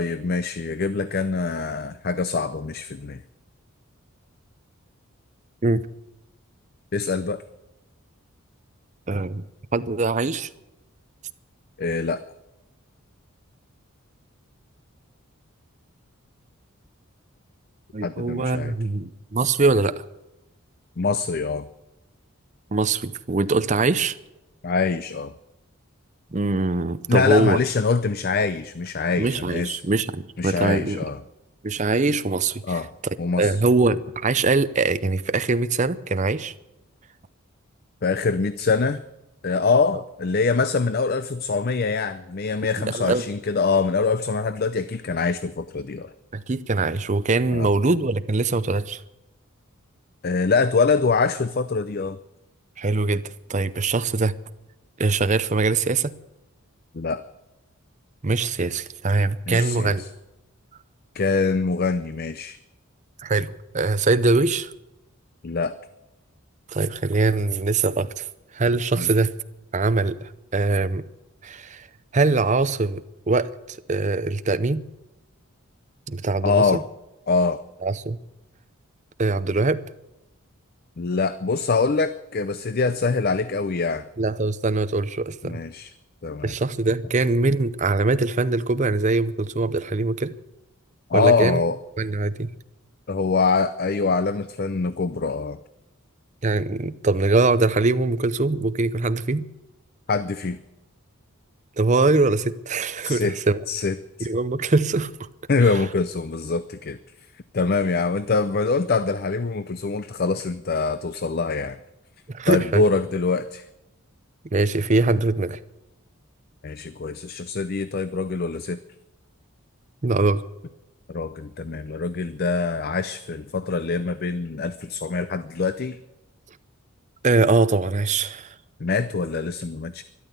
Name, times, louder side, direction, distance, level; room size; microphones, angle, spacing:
voice 1, 0.0-3.2 6.9-7.4 11.8-12.2 18.0-18.7 21.0-21.7 24.6-25.3 27.1-29.8 30.4-31.2 32.7-32.9 33.2-33.6 38.0-39.0 39.4-46.1 47.5-47.7 50.2-52.2 56.9-57.2 59.5-60.1 61.1-62.6 65.4-65.8 68.9-69.1 76.4-76.9 77.3-77.6 81.0-84.1 85.4-85.9 86.2-86.5 91.1-91.8 93.1-95.6 100.1-100.6 103.0-103.3 103.7-104.3 105.5-107.0 107.5-111.8 112.5-113.7 116.6-118.8 121.1-126.0 128.8-130.0, left 4 dB, 45° left, 0.5 m, -24 dB
voice 2, 9.1-9.4 9.7-10.5 17.9-20.0 22.7-24.2 26.3-27.6 29.2-31.0 31.6-32.8 33.4-36.5 42.9-43.2 46.3-49.0 52.8-53.2 53.5-54.3 55.0-56.1 58.2-60.1 63.2-64.7 66.7-68.3 68.5-69.3 69.7-71.0 71.4-71.9 72.1-73.0 73.3-74.8 76.1-76.8 77.8-78.2 79.2-79.8 84.2-85.6 86.4-90.3 91.1-91.6 92.0-92.5 96.4-99.5 101.8-103.6 104.2-105.3 105.7-105.8 112.3-112.8 114.5-115.6 120.0-120.4 127.2-128.5, right 3 dB, 35° right, 0.6 m, -22 dB
12.5 x 12.0 x 8.2 m
head